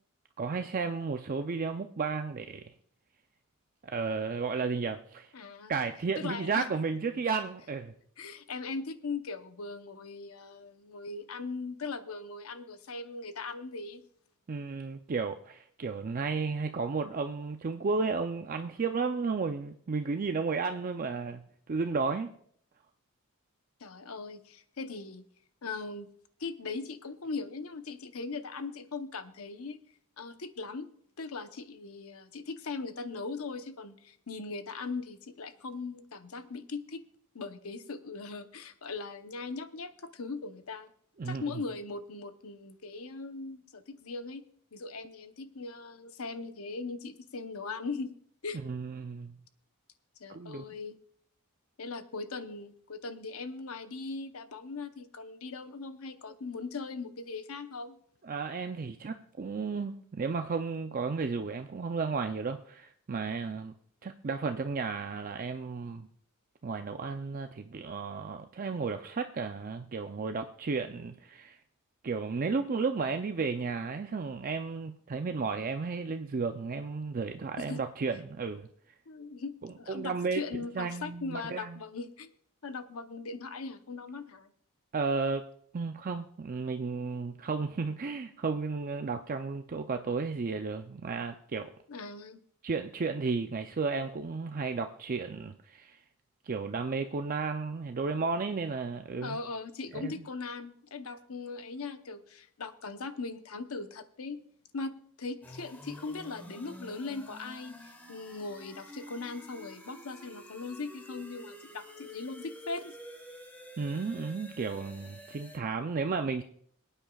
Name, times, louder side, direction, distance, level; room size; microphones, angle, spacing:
voice 1, 0.4-2.7 3.8-5.3 5.7-7.9 14.5-22.3 41.2-41.6 48.6-49.4 50.3-50.6 58.2-63.7 64.0-66.1 66.6-71.6 72.0-78.7 79.6-81.8 84.9-85.5 85.7-91.7 92.6-96.0 96.4-99.4 99.9-100.1 113.8-116.4, right 4 dB, 40° right, 0.4 m, -33 dB
voice 2, 5.3-5.7 6.2-6.7 8.2-14.0 23.8-25.2 25.6-26.1 26.4-29.8 30.2-30.9 31.2-37.0 37.3-40.9 41.2-44.4 44.7-48.2 48.4-48.6 50.2-50.9 51.8-58.0 77.6-77.8 79.1-82.3 82.6-84.5 91.9-92.4 99.2-104.4 104.7-104.9 105.2-113.0, left 4 dB, 75° left, 0.8 m, -39 dB
sound 1, 105.4-115.6, left 1 dB, 10° left, 1.3 m, -49 dB
26.0 x 8.9 x 2.3 m
head